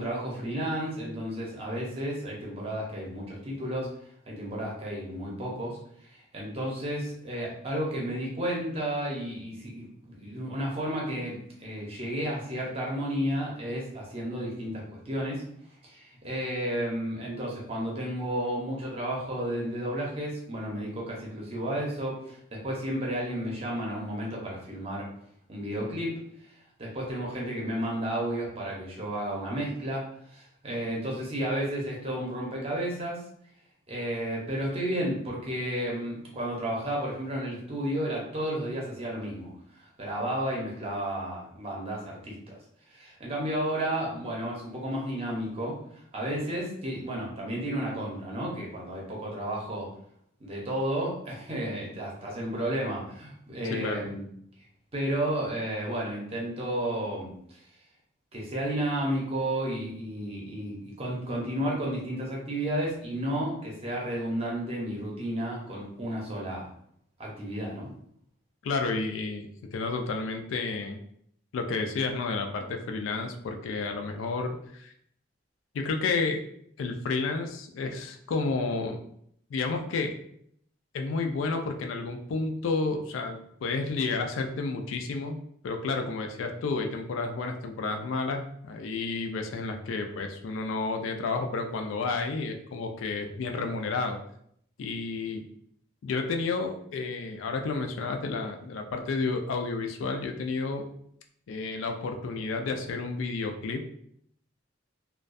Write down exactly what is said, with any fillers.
Trabajo freelance, entonces a veces hay temporadas que hay muchos títulos, hay temporadas que hay muy pocos. Entonces, eh, algo que me di cuenta y, y una forma que eh, llegué a cierta armonía es haciendo distintas cuestiones. Eh, entonces, cuando tengo mucho trabajo de, de doblajes, bueno, me dedico casi exclusivo a eso. Después siempre alguien me llama en algún momento para filmar un videoclip. Después tengo gente que me manda audios para que yo haga una mezcla. Eh, entonces sí, a veces es todo un rompecabezas. Eh, pero estoy bien, porque cuando trabajaba, por ejemplo, en el estudio, era todos los días hacía lo mismo. Grababa y mezclaba bandas, artistas. En cambio ahora, bueno, es un poco más dinámico. A veces, bueno, también tiene una contra, ¿no? Que cuando hay poco trabajo de todo, estás en un problema. Sí, eh, claro. Pero, eh, bueno, intento que sea dinámico y, y, y con, continuar con distintas actividades y no que sea redundante mi rutina con una sola actividad, ¿no? Claro, y, y entiendo totalmente lo que decías, ¿no? De la parte freelance, porque a lo mejor yo creo que el freelance es como, digamos que es muy bueno porque en algún punto, o sea, puedes llegar a hacerte muchísimo, pero claro, como decías tú, hay temporadas buenas, temporadas malas, hay veces en las que pues uno no tiene trabajo, pero cuando hay es como que bien remunerado. Y yo he tenido, eh, ahora que lo mencionabas de la, de la parte de audiovisual, yo he tenido eh, la oportunidad de hacer un videoclip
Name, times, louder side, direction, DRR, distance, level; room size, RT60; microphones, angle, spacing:
voice 1, 0.0-3.9 4.3-15.4 15.8-25.1 25.5-26.2 26.4-26.5 26.8-33.2 33.9-42.4 42.9-49.9 50.4-54.3 54.9-57.4 58.3-66.7 67.2-67.9, right 1 dB, 30° right, -3 dB, 0.6 m, -32 dB
voice 2, 68.6-71.0 71.5-74.9 75.7-76.4 76.8-79.0 79.5-80.1 80.9-85.4 85.6-94.2 94.8-95.4 96.0-100.8 101.5-103.9, left 3 dB, 75° left, 4 dB, 0.3 m, -31 dB
2.3 x 2.2 x 2.5 m, 0.68 s
head